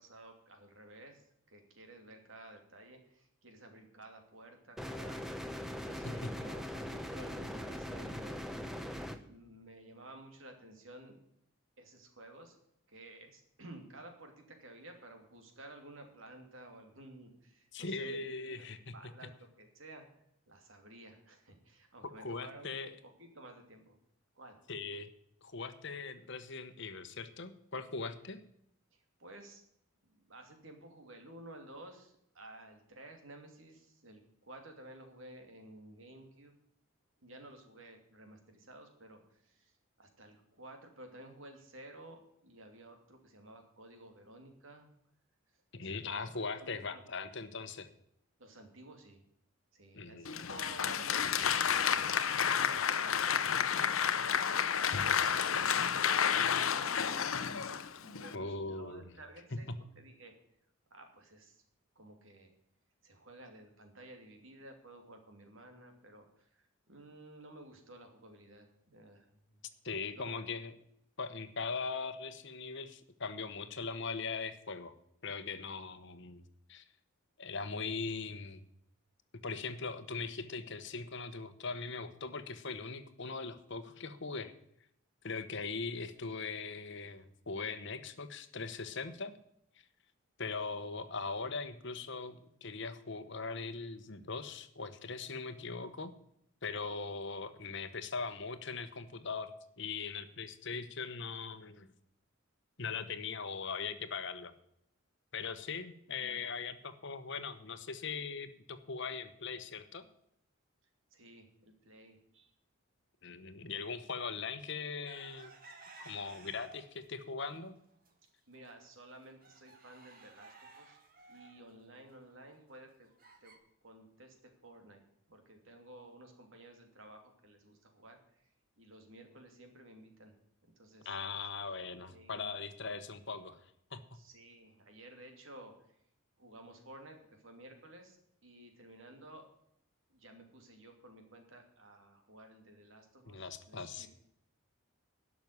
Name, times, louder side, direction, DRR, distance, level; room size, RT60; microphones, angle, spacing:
voice 1, 0.0-8.9 9.2-11.2 11.8-12.6 12.9-18.7 18.9-20.1 20.5-22.7 23.0-24.0 24.3-24.6 28.9-29.6 30.1-36.5 37.2-39.7 40.0-44.9 45.8-47.0 48.4-49.2 49.7-57.6 57.9-60.3 60.9-61.6 61.9-62.5 63.0-69.7 70.1-70.4 106.1-106.5 111.1-112.5 118.5-121.0 121.3-123.1 123.4-123.5 123.8-125.0 125.3-130.3 130.6-131.2 132.1-132.5 134.1-136.0 136.4-138.2 138.4-139.4 140.1-144.1, right 1 dB, 65° right, 5 dB, 2.7 m, -54 dB
sound 1, 4.8-9.2, left 1 dB, ahead, 0.9 m, -41 dB
voice 2, 17.7-19.0 22.0-22.9 24.7-25.1 25.4-28.4 45.7-47.9 49.9-50.5 58.3-59.0 59.5-59.8 69.8-70.7 71.2-74.9 75.2-76.4 76.7-76.8 77.4-78.6 79.3-84.5 85.2-89.4 90.4-96.1 96.6-99.5 99.8-101.9 102.8-104.5 105.3-110.1 113.2-115.5 116.0-117.8 131.0-133.6 133.9-134.2 143.2-144.1, left 4 dB, 60° left, 11 dB, 1.0 m, -40 dB
Applause, 50.2-58.3, left 8 dB, 80° left, 0.8 m, -31 dB
sound 2, 115.0-117.1 117.5-118.1 118.5-118.6 118.9-123.6, right 3 dB, 45° right, 1.9 m, -56 dB
12.0 x 6.2 x 9.6 m, 0.73 s
head